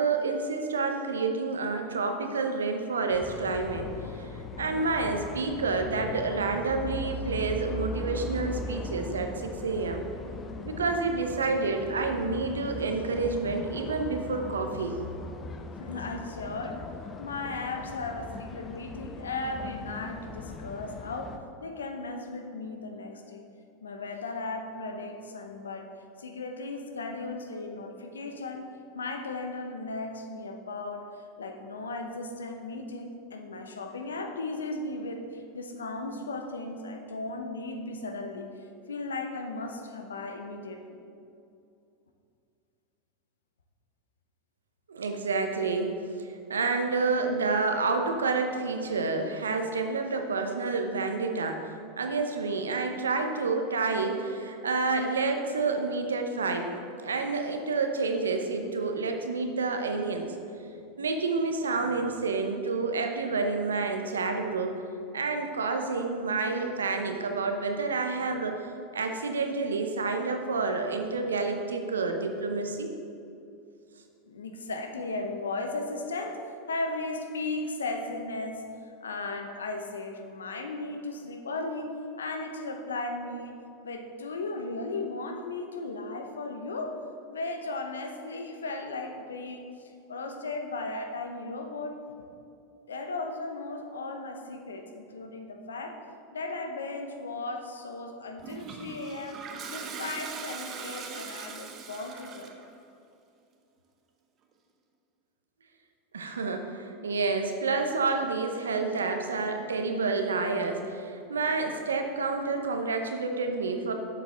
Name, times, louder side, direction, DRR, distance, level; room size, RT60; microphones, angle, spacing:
voice 1, 0.0-3.9 4.2-4.3 4.6-10.0 10.6-14.9 44.9-45.9 46.5-51.7 52.0-60.3 61.0-64.7 65.1-68.6 68.9-72.9 106.1-113.9, right 4 dB, 85° right, 5 dB, 0.7 m, -29 dB
sound 1, 3.1-21.4, left 3 dB, 30° left, 0.6 m, -39 dB
voice 2, 15.8-16.8 17.2-23.4 23.8-25.9 26.2-38.5 38.9-41.1 74.3-76.4 76.7-81.9 82.2-87.0 87.3-92.0 92.9-96.0 96.3-99.4 99.7-102.5, left 2 dB, 85° left, 5 dB, 0.8 m, -36 dB
Toilet flush, 98.4-102.7, right 5 dB, 40° right, 0.8 m, -40 dB
7.4 x 6.9 x 3.8 m, 2.6 s
hypercardioid pair, 90°, 0 cm